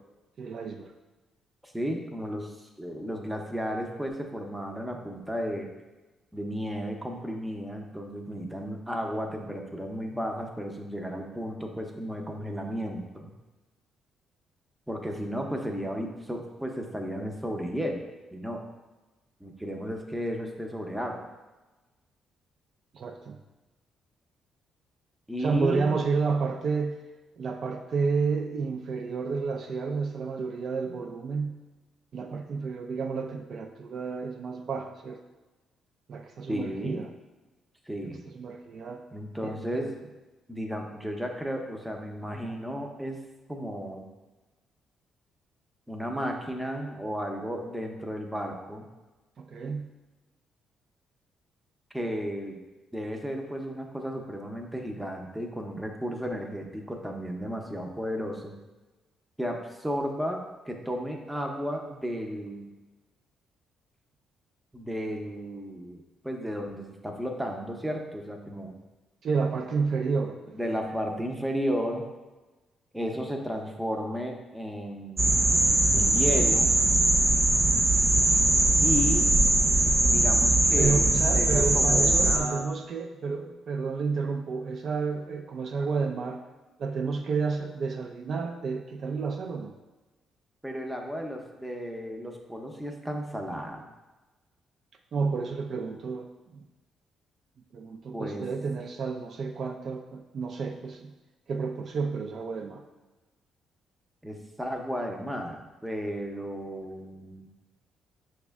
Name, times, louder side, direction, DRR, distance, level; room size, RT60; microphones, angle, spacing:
voice 1, 0.4-0.9 22.9-23.4 25.4-27.0 27.4-31.6 32.1-35.2 36.1-37.1 38.0-39.0 39.4-39.9 49.4-49.9 69.2-70.6 80.8-86.4 86.8-89.7 95.1-96.3 96.5-96.6 97.7-101.1 101.5-102.8, right 5 dB, 55° right, 3 dB, 0.4 m, -30 dB
voice 2, 1.6-5.7 6.3-13.3 14.9-18.0 18.3-18.6 19.4-21.3 25.3-26.0 36.5-37.0 37.9-38.2 39.1-39.9 40.5-43.2 43.5-44.0 45.9-48.9 51.9-52.6 52.9-58.5 59.4-62.7 64.7-68.7 70.5-72.0 72.9-75.5 75.9-76.7 78.8-79.3 80.1-81.0 81.3-82.7 90.6-93.8 98.1-98.4 104.2-107.5, equal, 5° right, 2 dB, 0.6 m, -33 dB
sound 1, 75.2-82.4, right 2 dB, 35° right, 0.8 m, -21 dB
5.9 x 2.1 x 3.4 m, 1.2 s
cardioid pair, 90°, 0 cm